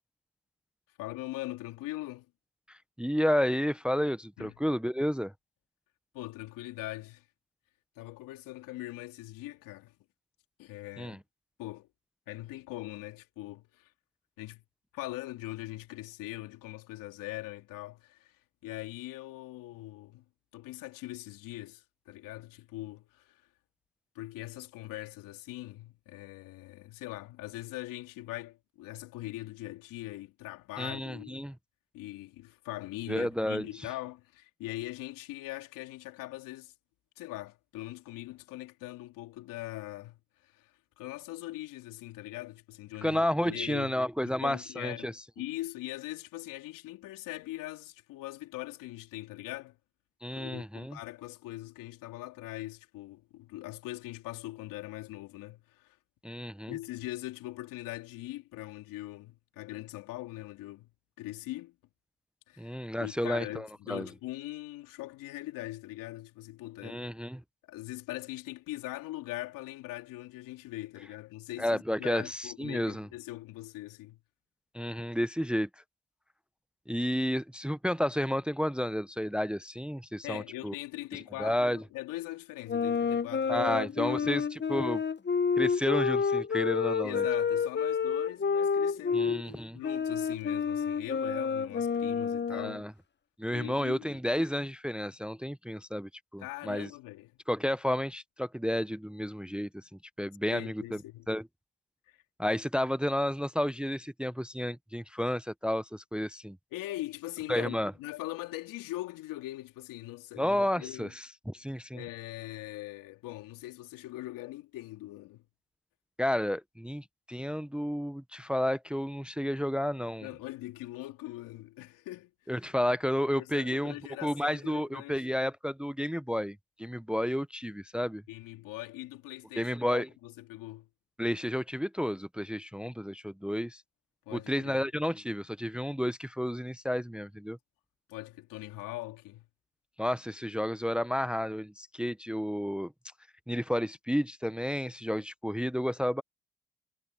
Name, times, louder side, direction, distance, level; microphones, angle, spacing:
voice 1, 1.0-2.3 4.4-4.5 6.1-7.2 8.0-9.9 10.6-11.2 11.6-11.9 12.3-13.9 14.4-14.6 14.9-20.2 20.5-23.4 24.1-31.4 31.9-36.7 37.2-40.7 41.0-44.0 44.2-49.8 50.3-56.0 56.7-60.9 61.2-61.8 62.5-62.7 63.0-67.0 67.7-74.2 80.2-83.8 84.0-84.4 87.0-92.8 93.5-94.2 96.4-97.3 100.5-101.3 106.7-111.1 111.9-115.4 120.2-122.3 123.4-125.2 128.3-130.9 134.3-134.8 138.1-139.5, left 17 dB, 80° left, 3.1 m, -41 dB
voice 2, 2.7-5.3 11.0-11.2 30.8-31.6 33.1-33.9 43.0-45.2 50.2-51.0 56.2-56.8 62.6-64.1 66.8-67.4 71.6-73.1 74.7-75.7 76.9-80.8 81.4-81.8 83.5-85.0 85.6-87.3 89.1-89.8 92.5-92.9 93.4-96.9 97.5-99.8 100.2-101.0 101.3-101.5 102.4-106.6 107.5-107.9 110.4-112.0 116.2-120.3 122.5-124.0 124.2-128.2 129.6-130.1 131.2-133.8 134.3-137.6 140.0-142.9 143.5-146.2, equal, 5° right, 0.8 m, -31 dB
sound 1, 82.7-89.4 89.8-92.8, left 6 dB, 35° left, 1.1 m, -29 dB
hypercardioid pair, 45°, 32 cm